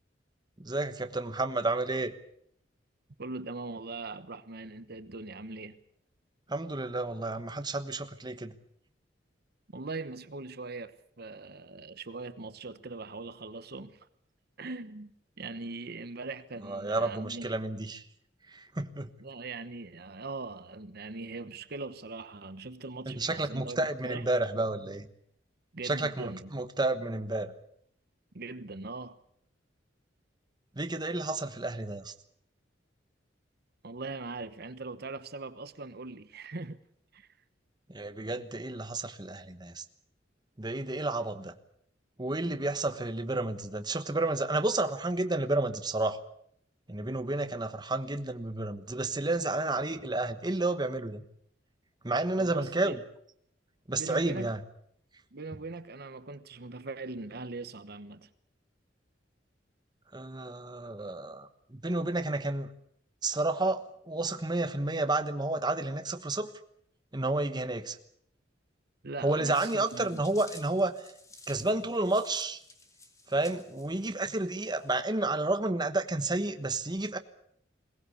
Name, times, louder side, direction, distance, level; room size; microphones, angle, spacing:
voice 1, 0.6-2.1 6.5-8.5 16.6-18.0 18.5-19.1 23.1-25.1 25.8-27.5 30.8-32.1 37.9-39.8 40.6-41.5 42.2-46.2 46.9-51.2 52.0-53.0 53.9-54.6 60.1-62.7 63.2-66.5 67.1-68.0 69.2-70.9 71.5-72.6 73.3-77.2, right 2 dB, 25° right, 1.2 m, -31 dB
voice 2, 3.2-5.8 9.7-14.1 14.6-17.5 19.2-24.2 25.7-26.5 28.3-29.2 33.8-36.8 37.1-37.3 52.4-53.0 53.9-54.6 55.3-58.3 69.0-70.2, right 3 dB, 60° right, 1.1 m, -41 dB
metallic ruffle, 69.5-75.0, left 3 dB, 15° left, 2.7 m, -54 dB
22.0 x 18.5 x 8.4 m
head